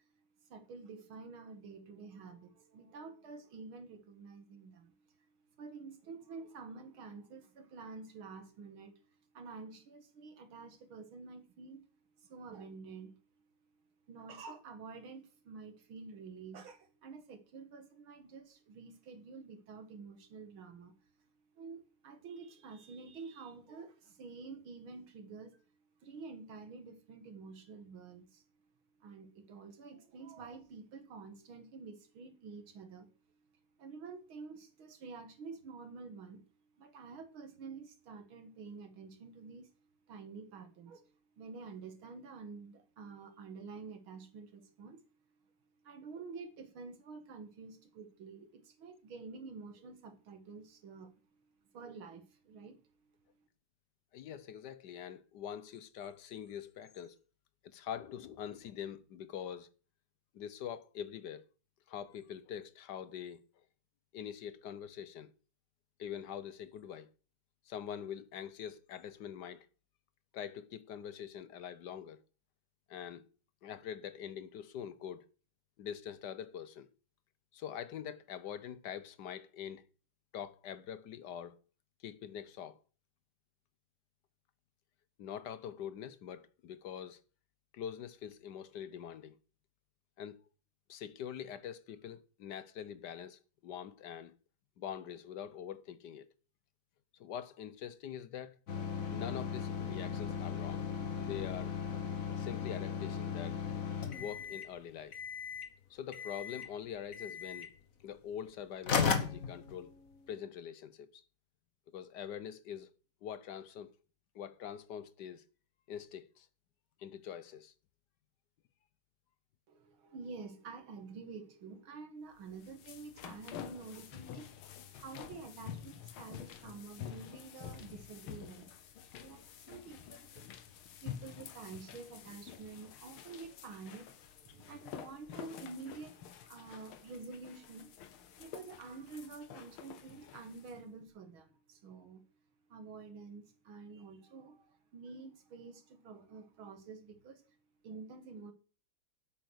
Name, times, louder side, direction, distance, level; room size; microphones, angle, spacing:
voice 1, 0.5-4.9 5.6-9.0 9.3-11.8 12.2-13.1 14.1-21.0 21.5-25.6 26.0-28.4 29.0-33.1 33.8-36.4 36.8-39.7 40.1-45.1 45.8-51.1 51.7-52.8 119.7-128.7 129.2-137.9 138.4-142.2 142.7-147.4 147.8-148.5, right 4 dB, 70° right, 2.4 m, -49 dB
voice 2, 54.1-57.2 57.6-59.7 60.3-61.4 61.9-63.4 64.1-65.3 66.0-67.1 67.7-69.7 70.3-72.2 72.9-73.3 73.6-75.3 75.8-76.9 77.5-79.8 80.3-81.6 82.0-82.8 85.2-87.2 87.7-89.4 90.2-90.4 90.9-94.3 94.8-96.3 97.2-98.6 99.1-100.8 101.2-101.7 102.4-103.6 104.1-105.2 105.9-107.7 108.0-109.9 110.3-111.2 111.9-112.9 113.2-113.9 114.3-115.4 115.9-116.5 117.0-117.7, left 9 dB, 65° left, 1.2 m, -44 dB
sound 1, 98.7-104.7 105.1-105.7 106.1-106.7 107.1-107.7 108.5-108.6 108.8-110.2, left 6 dB, 45° left, 1.6 m, -36 dB
sound 2, 122.4-140.8, left 9 dB, 80° left, 1.9 m, -49 dB
10.5 x 8.2 x 6.3 m
omnidirectional pair, 2.3 m